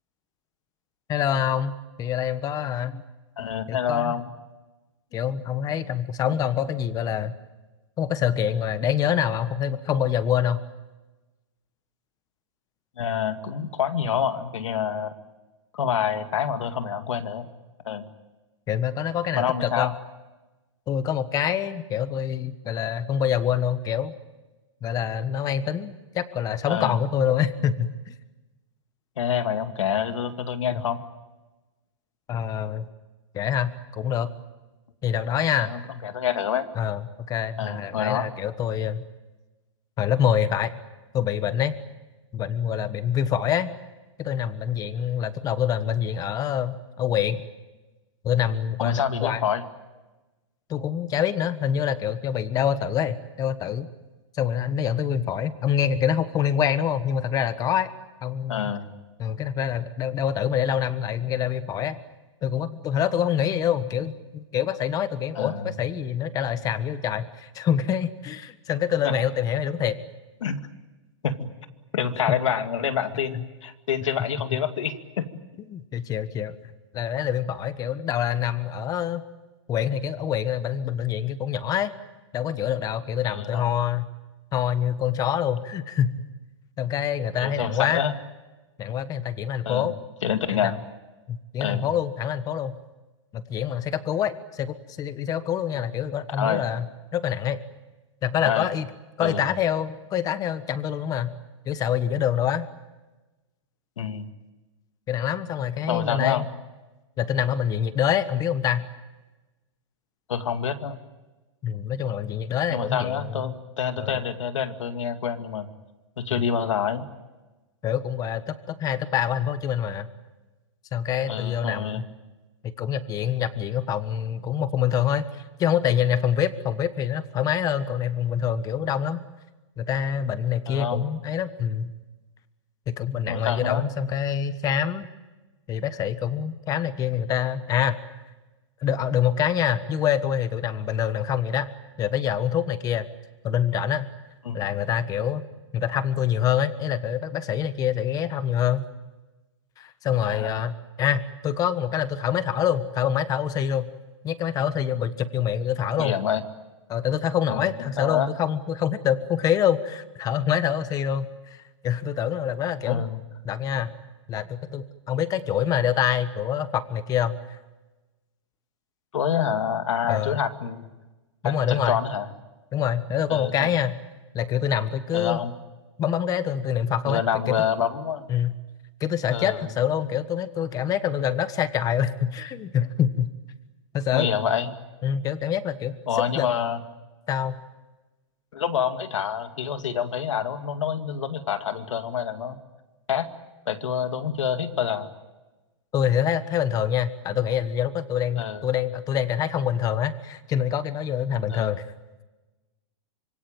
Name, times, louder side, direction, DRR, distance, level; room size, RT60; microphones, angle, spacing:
voice 1, 1.1-3.0 3.4-4.2 5.1-7.3 8.0-10.6 18.7-19.9 20.9-24.1 24.8-28.1 32.3-32.9 33.3-34.3 35.0-35.7 36.8-39.0 40.0-40.8 41.1-41.8 42.3-43.7 44.2-47.4 48.2-49.4 50.7-53.9 54.3-57.9 58.2-58.7 59.2-62.0 62.4-70.0 73.3-73.4 75.7-76.5 76.9-79.2 79.7-81.9 82.3-84.1 84.5-86.2 86.8-88.0 88.8-90.0 90.6-90.7 91.3-92.7 93.3-96.9 97.1-97.6 98.2-98.9 99.2-101.4 101.6-102.7 105.1-106.4 107.2-108.8 111.6-113.5 114.0-114.2 116.3-116.4 117.8-120.1 120.9-122.0 122.8-129.2 129.8-131.9 132.9-135.0 135.7-138.0 138.8-141.7 142.0-143.1 143.4-144.1 144.5-145.5 145.7-148.9 149.8-153.9 154.2-156.1 156.9-163.0 163.4-163.9 164.3-167.6 170.1-170.4 171.4-172.0 172.7-174.0 174.3-175.4 176.0-177.2 177.5-177.6 178.3-178.5 179.0-183.3 183.9-184.3 185.0-186.0 186.3-186.5 187.3-187.6 195.9-201.9, left 9 dB, 25° left, 13 dB, 1.4 m, -26 dB
voice 2, 3.4-4.3 13.0-15.1 15.7-17.5 17.8-18.1 19.4-19.9 26.7-27.0 29.2-31.0 35.6-36.7 37.6-38.3 48.8-49.6 58.5-58.9 65.3-65.7 69.0-69.2 70.4-70.6 71.2-71.5 71.9-75.3 83.3-83.7 87.4-88.1 89.7-90.7 91.6-91.9 96.3-96.6 98.4-98.7 99.2-99.4 104.0-104.3 105.9-106.5 110.3-111.0 112.7-115.7 116.2-117.1 121.3-122.0 130.7-131.1 133.3-133.9 144.5-144.7 150.2-150.6 156.0-156.4 157.5-157.7 158.0-158.3 162.9-163.2 163.8-163.9 169.1-170.9 171.4-172.3 173.3-173.7 175.1-175.5 177.0-178.3 179.3-179.6 184.1-184.7 186.1-186.8 188.5-192.6 193.1-193.3 193.7-195.1 198.4-198.6 201.5-201.8, left 8 dB, 85° left, 8 dB, 2.2 m, -27 dB
26.0 x 23.5 x 8.9 m, 1.1 s
hypercardioid pair, 150°, 16 cm